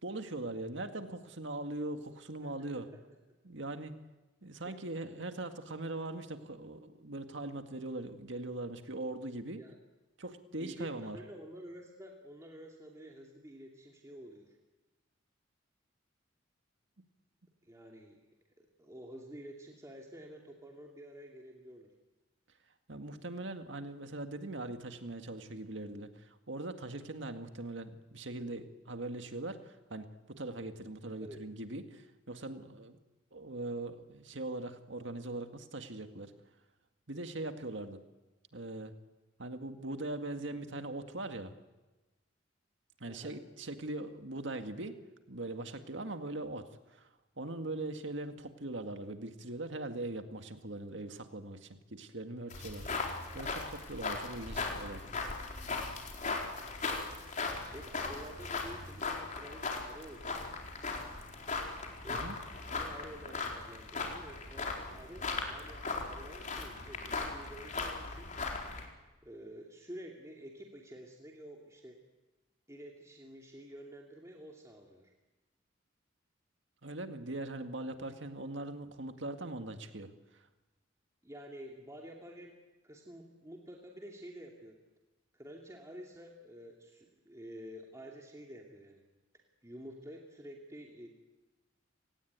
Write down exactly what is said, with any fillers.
dolaşıyorlar ya. Nereden kokusunu alıyor, kokusunu mu alıyor? Yani e, sanki he- her tarafta kamera varmış da ko- böyle talimat veriyorlar, geliyorlarmış bir ordu gibi. Çok değişik Bir de hayvanlar. aynen onlar arasında onlar arasında böyle hızlı bir iletişim şeyi oluyor. Yani o hızlı iletişim sayesinde hemen toparlanıp bir araya gelebiliyorlar. Ya muhtemelen hani mesela dedim ya arıyı taşımaya çalışıyor gibilerdiler. Orada taşırken de hani muhtemelen bir şekilde haberleşiyorlar. Hani bu tarafa getirin, bu tarafa götürün Tabii. gibi. Yoksa e, şey olarak organize olarak nasıl taşıyacaklar? Bir de şey yapıyorlardı. E, Hani bu buğdaya benzeyen bir tane ot var ya. Yani Aha. şey, şekli buğday gibi böyle başak gibi ama böyle ot. Onun böyle şeylerini topluyorlar böyle biriktiriyorlar. Herhalde ev yapmak için kullanıyorlar. Ev saklamak için. Girişlerini mi örtüyorlar? Böyle çok topluyorlar. Çok ilginç olaylar. O oralarda da bir şekilde bir kraliyet arı oluyor. Hı hı. O niye arı olarak adlandırılıyor? O sonuçta arı yani arıların şey sürekli buğdayı falan için e, sürekli ekip içerisindeki o işte iletişimi şeyi yönlendirmeyi o sağlıyor. Öyle mi? Diğer hani bal yaparken onların komutları da mı ondan çıkıyor? Yani bal yaparken kısmı mutlaka bir de şey de yapıyor. Kraliçe arıysa e, sü- e, ayrıca şey de yapıyor yani. Yumurtlayıp sürekli e,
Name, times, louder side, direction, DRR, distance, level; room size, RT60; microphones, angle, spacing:
voice 1, 0.0-2.9 3.4-3.9 4.4-9.6 10.2-11.2 22.9-33.0 33.3-36.3 37.1-38.0 38.5-38.9 39.4-41.5 43.0-45.0 45.3-47.1 47.4-55.0 62.1-62.4 76.8-80.5, right 2 dB, 70° right, 7 dB, 2.0 m, -41 dB
voice 2, 10.5-14.6 17.6-18.2 18.8-21.9 31.2-31.4 43.1-43.4 56.8-60.5 62.0-62.3 62.6-68.3 69.2-72.0 72.7-75.1 78.4-78.5 81.2-82.6 82.8-84.8 85.3-89.0 89.6-91.1, equal, 15° right, 0 dB, 2.6 m, -50 dB
sound 1, 52.5-68.9, left 4 dB, 40° left, 4.4 m, -38 dB
30.0 x 18.5 x 9.5 m, 1.1 s
head